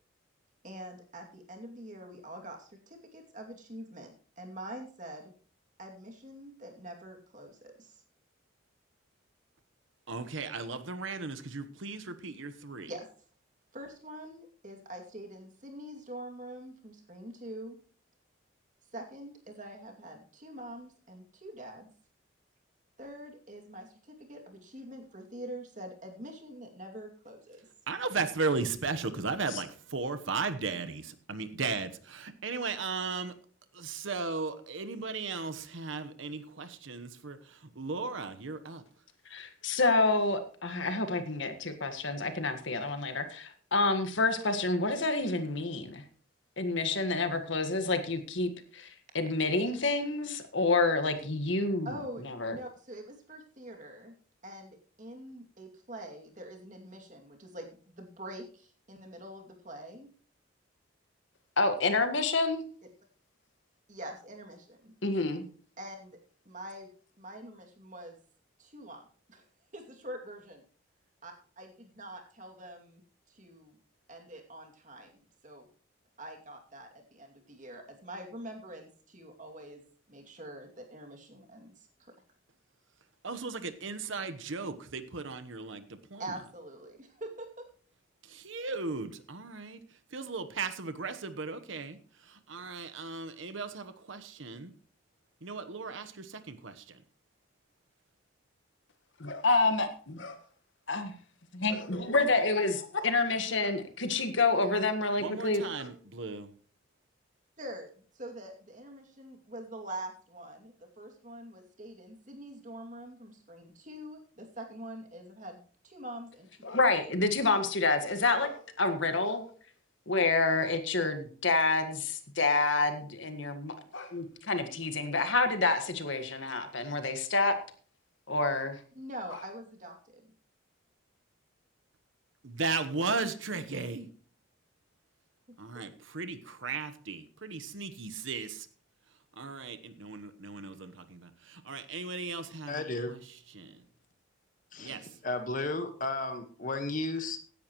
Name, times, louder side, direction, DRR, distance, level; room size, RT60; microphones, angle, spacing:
voice 1, 0.6-5.3 5.8-8.0 12.9-13.1 13.7-17.8 18.9-21.9 23.0-27.6 51.8-54.1 54.4-60.1 63.9-64.9 65.8-66.2 66.4-66.9 67.2-68.2 68.6-69.4 69.7-70.6 71.2-73.0 73.3-73.8 74.1-75.7 76.2-82.1 86.2-87.7 107.6-116.8 128.9-130.3 135.6-135.8, right 1 dB, 40° right, 2 dB, 2.5 m, -45 dB
voice 2, 10.1-12.9 27.9-33.3 33.8-37.4 37.8-38.8 83.2-86.2 88.3-89.8 90.1-92.0 92.3-94.7 95.4-97.0 105.2-106.5 132.4-134.1 135.6-138.7 139.4-142.8 143.6-143.7 144.8-145.1, right 4 dB, 75° right, 10 dB, 1.1 m, -36 dB
voice 3, 39.2-46.0 46.6-51.9 52.4-52.6 61.6-62.6 65.0-65.4 99.2-100.4 100.9-101.2 101.5-105.9 116.6-119.5 120.1-127.6 128.3-128.8, left 3 dB, 70° left, 8 dB, 1.7 m, -28 dB
voice 4, 142.7-143.1 144.7-147.4, left 2 dB, 40° left, 8 dB, 1.4 m, -34 dB
16.0 x 10.5 x 3.1 m, 0.43 s
head